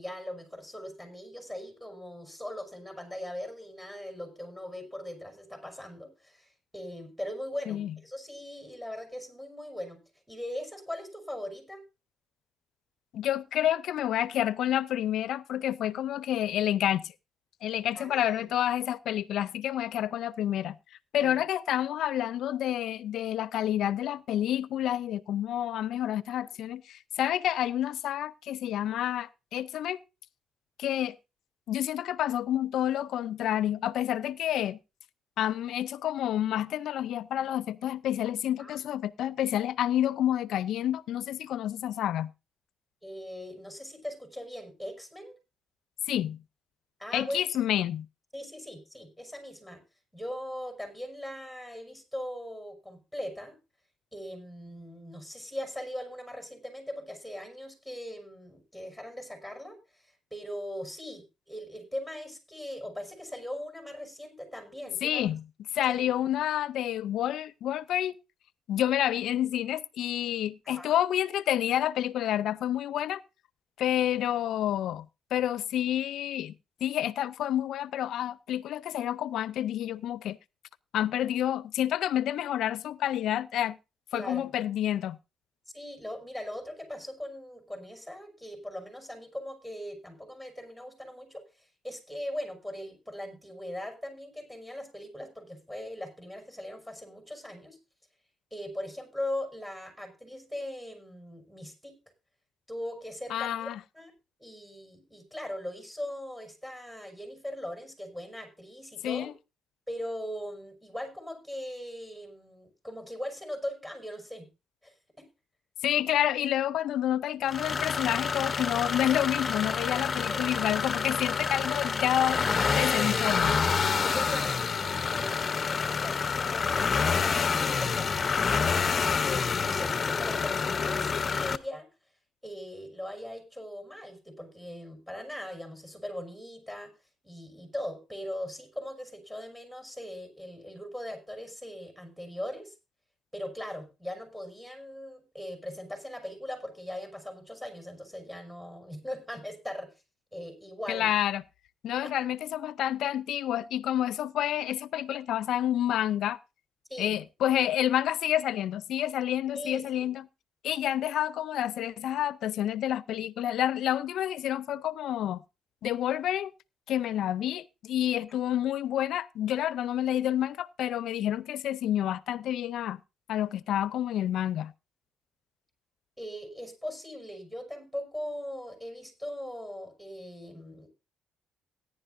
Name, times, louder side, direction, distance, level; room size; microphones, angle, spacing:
voice 1, 0.0-10.0 10.3-11.8 17.9-18.5 21.2-21.4 38.6-38.8 43.0-45.3 47.0-47.4 48.3-49.8 50.1-53.6 54.1-59.8 60.3-65.3 65.9-66.0 70.8-71.0 84.1-84.5 85.7-91.5 91.8-97.8 98.5-102.0 102.7-104.1 104.4-109.3 109.9-114.5 114.8-115.3 120.3-120.5 124.0-131.9 132.4-136.9 137.2-142.7 143.3-149.9 150.3-151.1 152.0-152.1 156.9-157.2 159.5-160.1 176.2-180.9, left 1 dB, 5° right, 5.4 m, -40 dB
voice 2, 7.7-8.0 13.1-17.0 17.6-20.8 21.1-30.0 30.8-31.2 31.7-34.8 35.4-42.3 46.1-46.4 47.1-48.1 65.0-65.4 65.7-68.2 68.7-73.2 73.8-75.1 75.3-76.5 76.8-80.4 80.9-83.8 84.1-85.2 103.3-103.8 109.0-109.3 115.8-122.5 122.8-123.6 150.9-151.4 151.8-156.4 157.0-160.3 160.6-165.4 165.8-166.5 166.9-173.0 173.3-174.7, left 11 dB, 75° left, 0.5 m, -29 dB
sound 1, 117.5-131.6, left 5 dB, 40° left, 0.7 m, -28 dB
16.5 x 10.5 x 2.6 m
cardioid pair, 90°, 0 cm